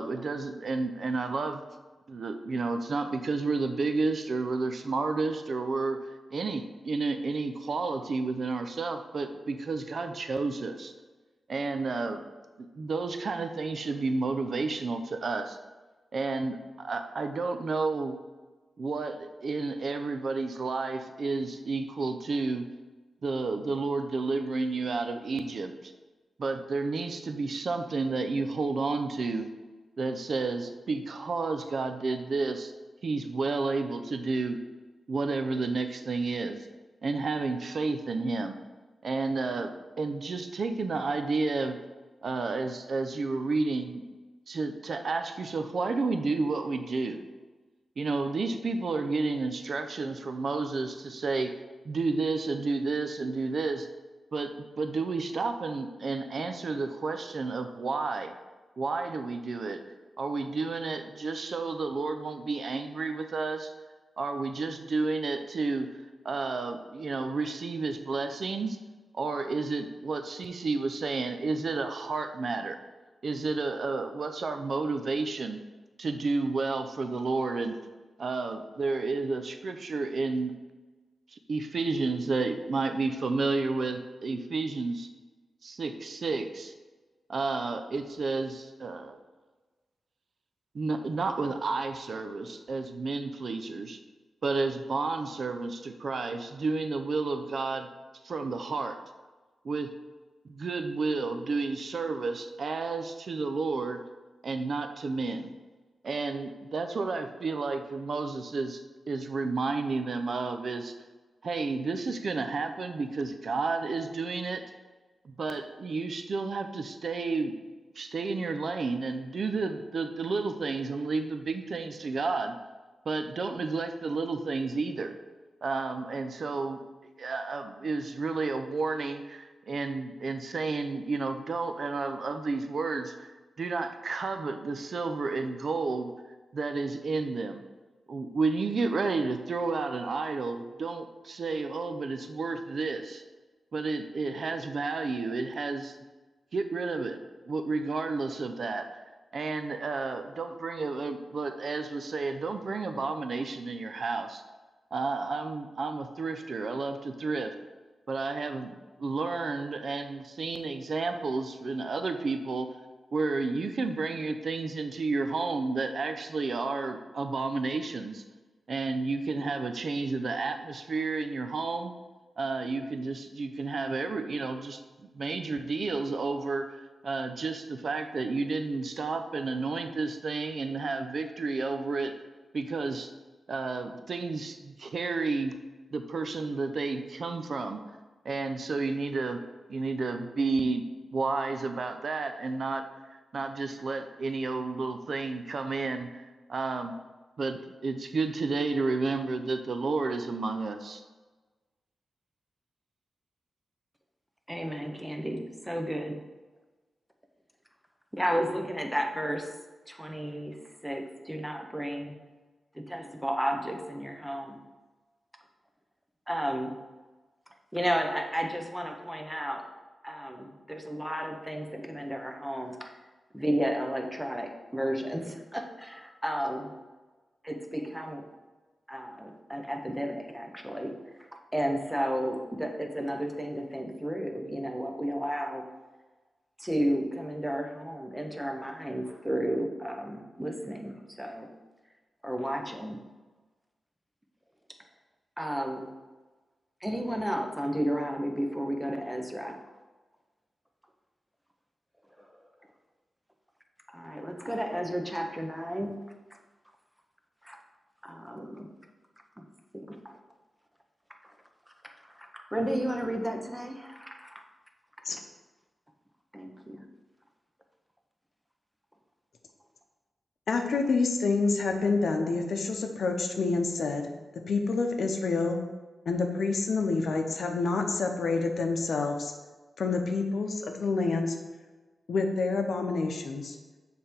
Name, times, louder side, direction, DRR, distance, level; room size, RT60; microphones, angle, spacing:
voice 1, 0.0-1.6 2.1-10.9 11.5-12.2 12.6-15.6 16.1-18.2 18.8-22.7 23.2-25.9 26.4-29.5 30.0-32.7 33.0-34.6 35.1-36.7 37.0-38.6 39.0-41.8 42.2-44.1 44.5-47.2 48.0-51.5 51.8-53.9 54.3-58.3 58.8-59.8 60.2-63.7 64.2-65.9 66.2-68.8 69.1-72.8 73.2-75.6 76.0-77.8 78.2-80.5 81.3-85.1 85.6-86.7 87.3-89.2 90.7-94.0 94.4-97.9 98.2-99.0 99.6-99.9 100.5-104.0 104.4-105.5 106.0-108.8 109.1-110.9 111.4-114.6 115.2-117.5 118.0-122.6 123.1-125.2 125.6-126.8 127.2-133.3 133.6-136.1 136.5-137.6 138.1-143.2 143.7-146.0 146.5-147.2 147.5-148.9 149.3-154.4 154.9-157.5 158.1-162.7 163.1-168.2 168.7-171.9 172.4-182.1 182.5-183.1 183.5-185.6 185.9-187.8 188.2-189.4 189.7-192.9 193.3-196.9 197.4-201.0, right 3 dB, 65° right, 8 dB, 0.5 m, -31 dB
voice 2, 204.5-206.2 208.1-209.6 209.9-210.6 210.8-212.2 212.7-214.6 216.3-216.7 217.7-219.7 220.0-222.9 223.3-226.7 227.4-228.2 228.9-230.9 231.5-235.7 236.6-241.5 242.2-243.0 245.4-245.9 246.8-249.6 252.2-252.4 253.9-256.0 257.4-257.6 258.0-258.7 259.4-259.5 259.7-260.2 261.2-261.3 262.0-264.4 266.3-266.8, equal, 5° right, 4 dB, 0.8 m, -33 dB
voice 3, 270.5-274.1 274.5-275.6 276.1-279.3 279.8-281.3 282.1-283.6, left 3 dB, 75° left, 4 dB, 0.7 m, -28 dB
6.6 x 3.4 x 4.4 m, 1.3 s
cardioid pair, 85°, 0 cm